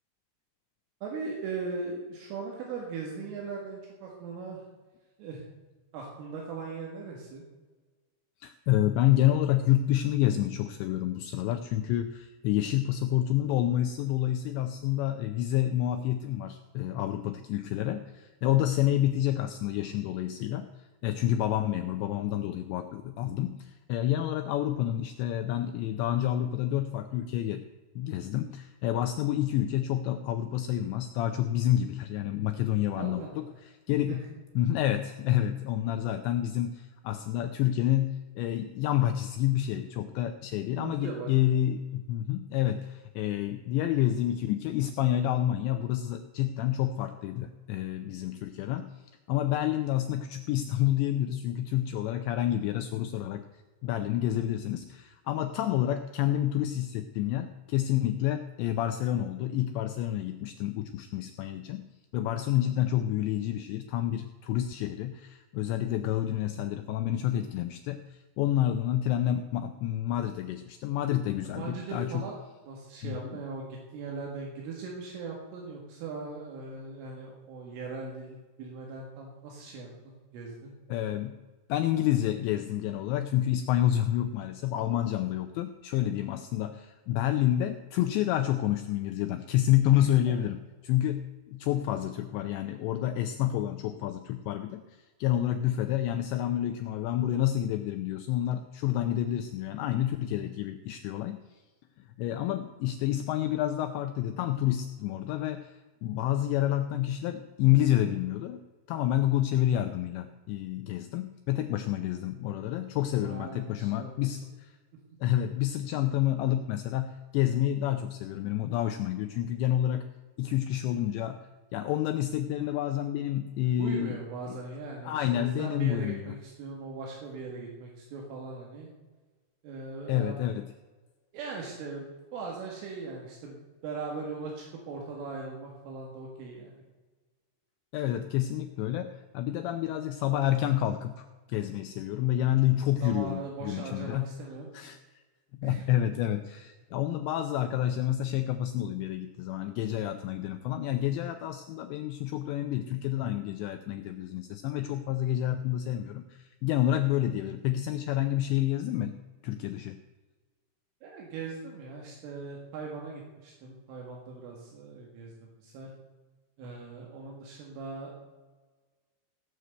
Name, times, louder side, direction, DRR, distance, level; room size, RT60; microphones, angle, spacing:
voice 1, 1.0-4.6 5.2-5.4 5.9-7.4 32.9-33.5 34.1-34.2 40.7-41.4 71.5-72.4 72.7-80.7 90.0-90.3 113.2-114.4 123.8-128.9 129.6-130.4 131.3-136.8 143.0-144.7 145.6-145.9 161.0-165.9 166.6-168.1, right 4 dB, 80° right, -1 dB, 4.5 m, -39 dB
voice 2, 8.4-20.7 21.0-27.6 28.0-33.4 33.9-34.2 34.6-48.9 49.3-53.4 53.8-61.9 62.1-72.1 73.0-73.2 80.9-81.4 81.7-90.6 90.8-91.3 91.6-94.8 95.2-101.4 102.2-108.6 108.9-114.8 115.2-120.1 120.4-121.4 121.7-124.2 124.5-124.6 125.0-126.3 130.1-130.7 137.9-144.3 144.7-145.2 145.5-159.2 159.4-160.0, left 12 dB, 85° left, 7 dB, 2.6 m, -29 dB
16.5 x 6.4 x 8.0 m, 1.3 s
omnidirectional pair, 5.8 m